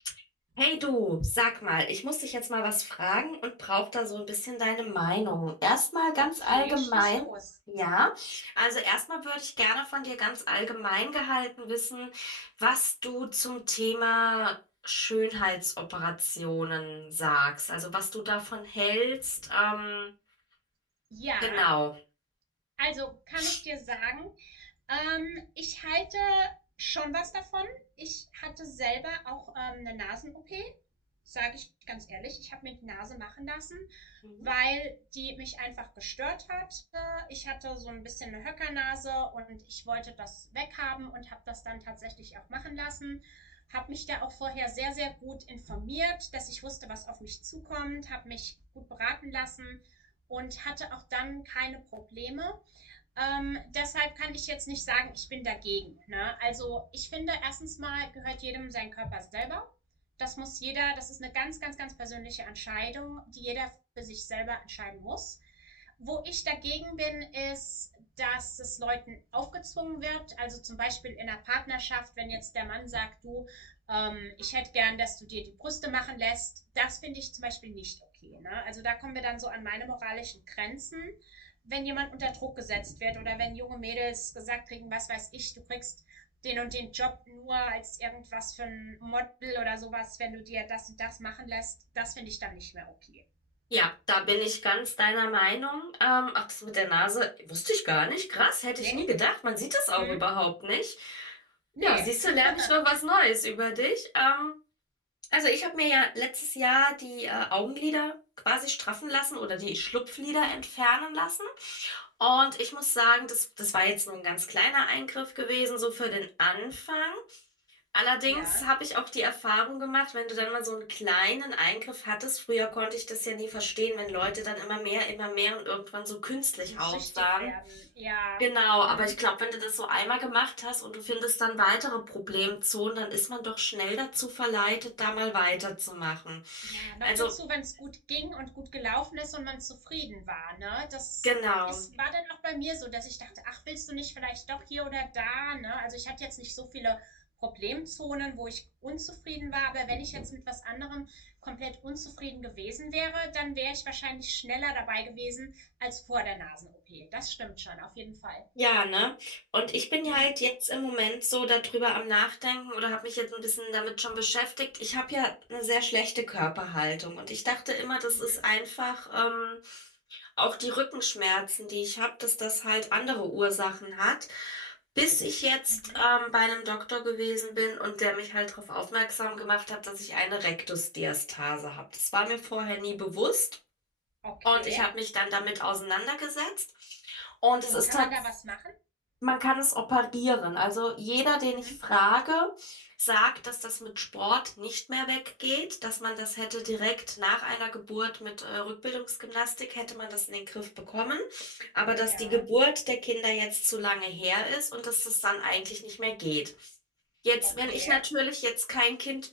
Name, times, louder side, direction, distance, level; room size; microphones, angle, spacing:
voice 1, 0.6-7.3 7.7-14.5 14.8-20.1 21.4-21.9 23.4-23.6 34.2-34.5 93.7-101.4 101.8-104.5 105.3-108.1 108.5-117.4 117.9-127.5 128.4-137.3 141.2-141.8 158.6-183.5 184.4-186.5 186.8-188.0 189.2-206.7 207.2-209.3, left 1 dB, 25° left, 0.8 m, -29 dB
voice 2, 6.5-7.4 21.1-21.7 22.8-26.5 26.8-30.7 31.3-48.5 48.9-49.8 50.3-59.7 60.2-63.7 64.0-67.9 68.2-76.5 76.8-77.9 78.2-92.9 98.8-99.0 100.0-100.2 101.8-102.7 110.4-110.6 118.3-118.6 126.6-128.4 128.9-129.1 136.6-141.3 141.7-158.4 160.1-160.3 168.1-168.4 184.2-184.8 187.9-188.7 202.1-202.4 207.7-208.0, right 4 dB, 55° right, 0.5 m, -35 dB
2.4 x 2.3 x 2.2 m
head